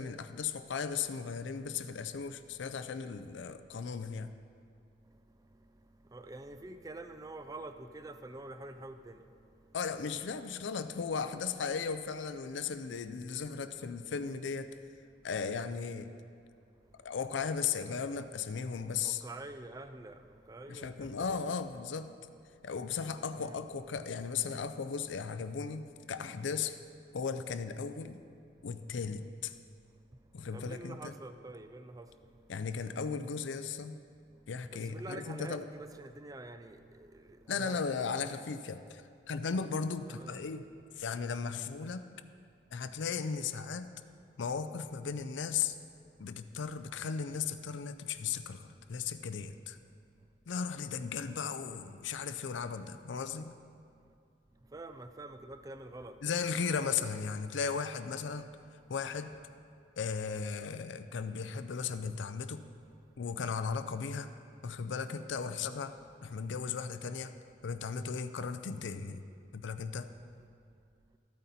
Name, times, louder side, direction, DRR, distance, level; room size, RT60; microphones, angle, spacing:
voice 1, 0.0-4.3 9.7-14.7 15.2-16.1 17.0-19.2 20.7-22.1 22.6-26.8 27.1-28.2 28.6-29.5 30.3-31.1 32.5-34.0 34.5-35.7 37.5-40.7 41.0-42.0 42.7-43.9 44.4-45.8 46.2-49.8 50.5-53.5 56.2-58.5 58.9-59.3 60.0-62.6 63.2-64.3 64.6-66.0 66.2-67.3 67.6-69.2 69.5-70.1, left 6 dB, 75° left, 10 dB, 0.5 m, -36 dB
voice 2, 6.1-9.2 19.0-20.2 20.5-21.5 23.4-23.6 30.5-32.1 34.9-37.8 40.1-40.4 51.6-51.8 54.7-56.1, right 2 dB, 20° right, 9 dB, 0.4 m, -46 dB
13.5 x 9.1 x 4.2 m, 2.5 s
head